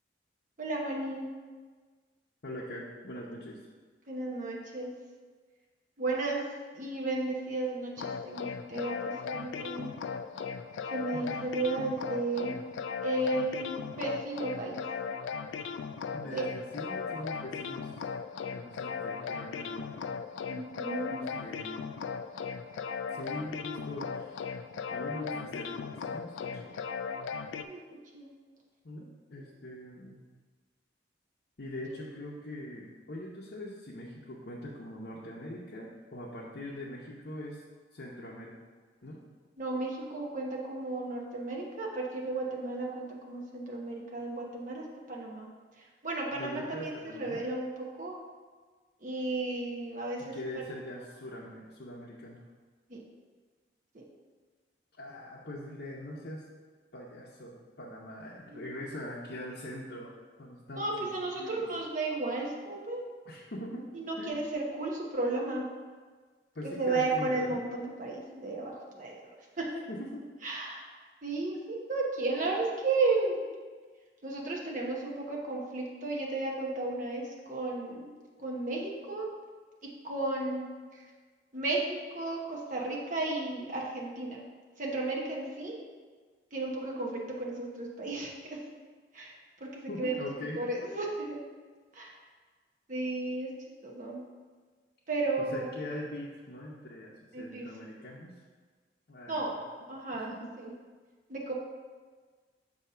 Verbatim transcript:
Hola Juani, Hola, Kat. Buenas noches. buenas noches. Buenas y bendecidas noches, siguiente persona que me saluda desde el vecino país. Desde Eh, sí, somos vecinos. Empezamos de manera muy ujú, este, civil, justos. También me gusta ser diplomático, ¿no? Está chido. Qué chido. ¿No? Este, y de hecho creo que, oye, ¿tú sabes si México cuenta como Norteamérica o a partir de México es Centroamérica? ¿No? No, México cuenta como Norteamérica, a partir de Guatemala cuenta como Centroamérica, de Guatemala hasta Panamá. Bueno, De Panamá Guate también hasta se Panamá revela un poco y a y veces quiere ser cuenta. ya surame- sudamericano. Sí, sí. Ah, pues dile, no seas payaso, Panamá. Regresa aquí al centro cuando No, estamos pues a nosotros nos incluidos. da igual, ¿cómo ve? Si no quiere ser cool, su problema. Pues Que sí, se cada vaya quien, con el ¿verdad? montón de países de ahí abajo, nadie se va. Sí, sí, cada quien. La verdad es que nosotros tenemos un poco de conflicto, ya te había contado una vez, con, con México y con México, Costa Rica y Argentina. Centroamérica en sí tiene un poco de conflicto con esos tres países porque se creen los Ok. mejores. Sí, es chistoso. O sea, Pero aquí hay beef, ¿no? Entre así hay beef. centroamericanos. Ah, No, ajá, sí. De co-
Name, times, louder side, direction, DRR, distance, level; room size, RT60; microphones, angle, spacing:
voice 1, 0.6-1.3 4.1-4.9 6.0-6.4 6.7-9.9 10.9-12.6 13.0-14.8 16.2-16.4 20.5-21.3 27.6-28.3 29.4-29.5 36.6-36.7 39.6-45.5 45.8-47.7 48.0-48.1 49.0-50.6 52.9-53.0 53.9-54.0 58.5-58.8 60.8-63.1 63.9-65.7 66.7-69.7 70.4-70.8 71.2-73.4 74.2-78.1 78.4-79.3 80.0-80.6 80.9-81.0 81.5-84.4 84.8-85.8 86.5-88.3 89.1-90.3 90.6-91.4 91.9-92.1 92.9-93.5 93.8-94.2 95.1-95.6 97.3-97.7 99.3-99.6 99.9-100.7 101.3-101.5, right 2 dB, 45° right, -2 dB, 1.0 m, -34 dB
voice 2, 2.4-3.6 11.1-11.4 16.1-18.0 18.5-20.0 21.1-21.9 23.1-24.5 24.9-26.8 28.8-30.2 31.6-37.6 37.9-38.6 39.0-39.2 46.3-47.5 50.2-52.4 55.0-56.4 56.9-60.1 60.4-61.1 61.4-61.7 63.3-63.9 64.2-64.4 66.5-67.6 69.9-70.2 89.9-90.6 95.4-98.3 99.1-99.5 100.3-100.5, left 1 dB, 55° left, -5 dB, 0.7 m, -42 dB
sound 1, 8.0-27.6, left 6 dB, 85° left, 0.3 m, -37 dB
6.5 x 2.8 x 5.6 m, 1.5 s
head